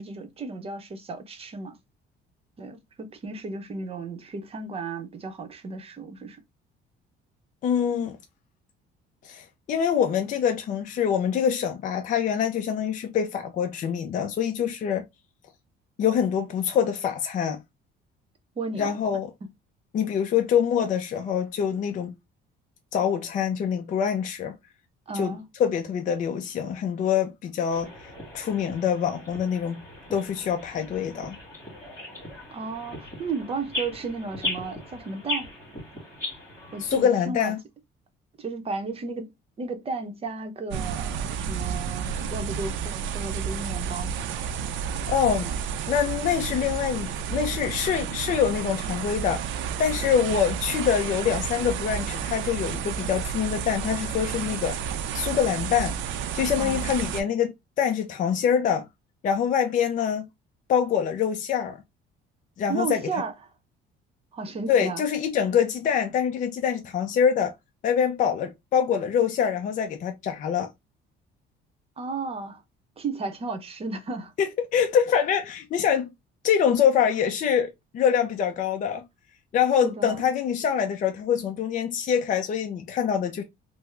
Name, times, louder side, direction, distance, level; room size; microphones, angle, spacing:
voice 1, 0.0-1.7 2.6-6.4 18.6-19.0 25.1-25.4 32.5-35.5 36.7-37.5 38.4-39.3 39.6-44.4 45.4-45.6 56.6-56.9 62.7-63.3 64.3-65.0 72.0-72.6 73.0-74.3 79.8-80.3, right 4 dB, 30° right, 0.7 m, -34 dB
voice 2, 7.6-8.2 9.2-15.0 16.0-17.6 18.8-19.3 19.9-22.1 22.9-24.5 25.1-27.9 28.3-29.8 30.1-31.4 36.8-37.6 45.1-45.5 45.9-54.8 55.1-56.0 56.3-58.9 59.2-60.2 60.7-61.8 62.6-63.0 64.7-67.5 67.8-70.7 74.4-76.1 76.4-79.0 79.5-83.4, left 8 dB, 40° left, 0.4 m, -25 dB
sound 1, 27.7-37.0, left 2 dB, 10° left, 1.9 m, -38 dB
sound 2, 40.7-57.2, right 7 dB, 70° right, 0.5 m, -31 dB
3.4 x 2.0 x 3.1 m
cardioid pair, 130°, 20 cm